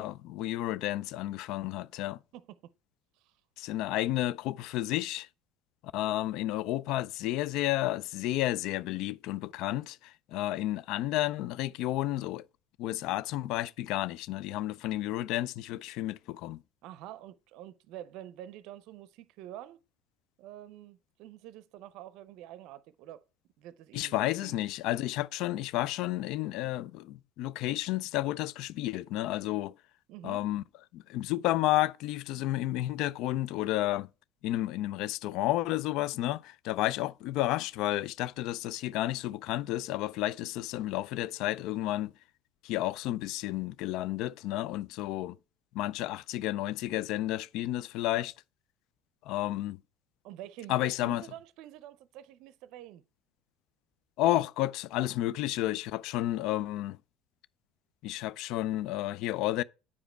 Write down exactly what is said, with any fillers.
wo Eurodance angefangen hat, ja. Ist eine eigene Gruppe für sich. Ähm, in Europa sehr, sehr, sehr, sehr beliebt und bekannt. Äh, in anderen Regionen, so U S A zum Beispiel, gar nicht. Ne? Die haben von dem Eurodance nicht wirklich viel mitbekommen. Aha, und, und we- wenn, wenn die dann so Musik hören, ähm, finden sie das dann auch, auch irgendwie eigenartig oder wird das ihnen Ich weiß wurscht? es nicht. Also ich habe schon, ich war schon in äh, Locations, da wurde das gespielt, ne? Also Mhm. ähm, im Supermarkt lief das im, im Hintergrund oder in einem, in einem Restaurant oder sowas, ne? Da war ich auch überrascht, weil ich dachte, dass das hier gar nicht so bekannt ist, aber vielleicht ist das im Laufe der Zeit irgendwann hier auch so ein bisschen gelandet, ne? Und so manche achtziger, neunziger Sender spielen das vielleicht. Ähm, Und welche aber Lieder ich sag spielen mal sie so. dann? Spielen sie dann tatsächlich Mister Wayne? Och Gott, alles Mögliche. Ich habe schon, ähm, ich habe schon äh, hier All That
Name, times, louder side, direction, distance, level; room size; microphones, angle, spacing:
voice 1, 0.0-2.2 3.6-5.3 5.9-12.5 12.8-16.6 23.9-29.7 30.2-30.6 30.9-34.1 34.4-42.1 42.6-45.4 45.7-48.3 49.2-49.8 50.7-51.2 54.2-57.0 58.0-59.6, left 15 dB, 65° left, 0.3 m, -31 dB
voice 2, 2.3-2.7 3.2-3.3 16.8-19.8 20.4-23.2 23.6-24.6 30.1-30.4 50.2-53.0, right 12 dB, 65° right, 0.5 m, -47 dB
8.3 x 5.0 x 4.3 m
hypercardioid pair, 70°, 0 cm